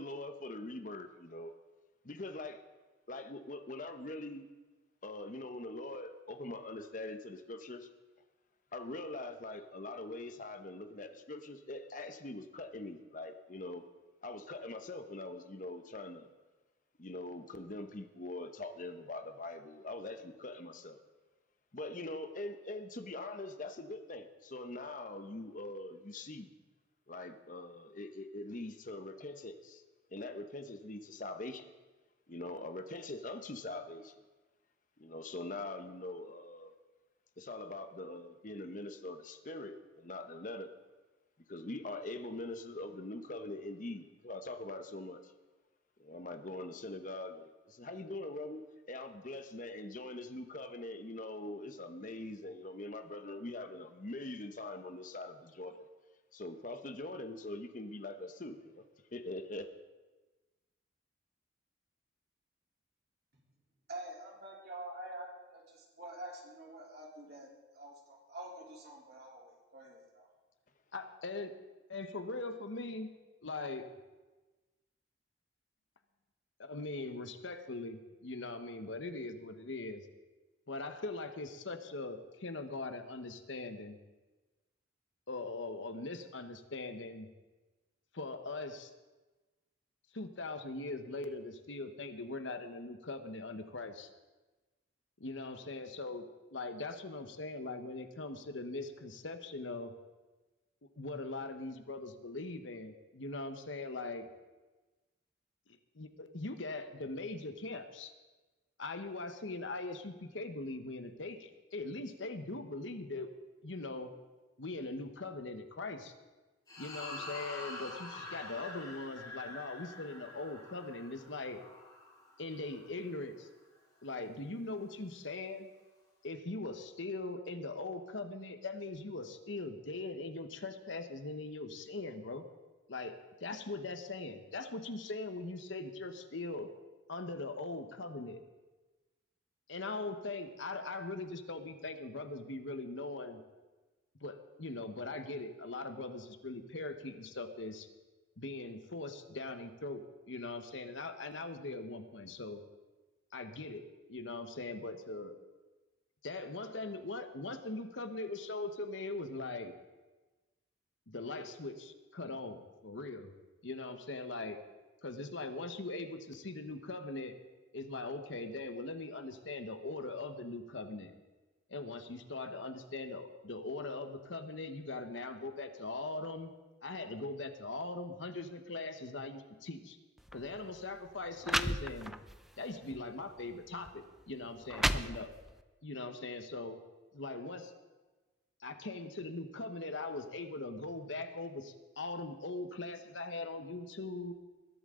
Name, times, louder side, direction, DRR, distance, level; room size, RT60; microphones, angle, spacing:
voice 1, 0.0-1.5 2.0-2.6 3.1-4.5 5.0-7.9 8.7-13.8 14.2-16.3 17.0-21.0 21.7-26.5 27.1-29.8 30.1-31.7 32.3-34.1 35.0-36.7 37.4-40.7 41.5-45.2 46.0-48.6 48.9-55.9 56.3-58.8 59.1-59.7, left 2 dB, 45° left, 8 dB, 0.9 m, -43 dB
voice 2, 63.9-67.5 67.7-70.3, right 1 dB, 55° right, -2 dB, 3.4 m, -47 dB
voice 3, 70.9-73.1 73.4-73.9 76.6-80.1 80.7-84.0 85.3-87.3 88.1-88.9 90.1-94.1 95.2-99.9 101.0-104.3 105.7-108.1 108.8-113.3 113.6-114.1 114.6-116.1 116.8-121.6 122.4-123.5 124.0-125.7 126.2-132.4 132.9-136.7 137.1-138.4 139.7-143.4 144.2-147.9 148.4-152.6 153.3-155.4 156.2-159.7 161.1-163.3 163.6-164.6 165.0-167.4 167.7-171.1 171.7-176.5 176.8-180.0 180.3-182.2 182.6-185.3 185.8-186.8 187.1-187.7 188.6-194.3, left 3 dB, 85° left, 8 dB, 1.1 m, -41 dB
sound 1, 116.7-123.2, left 2 dB, 20° left, 5.8 m, -47 dB
sound 2, 180.2-180.4 181.1-181.2 181.4-182.4 182.9-183.1 183.9-184.0 184.5-185.6, equal, ahead, 0.4 m, -34 dB
21.0 x 12.5 x 3.8 m, 1.2 s
head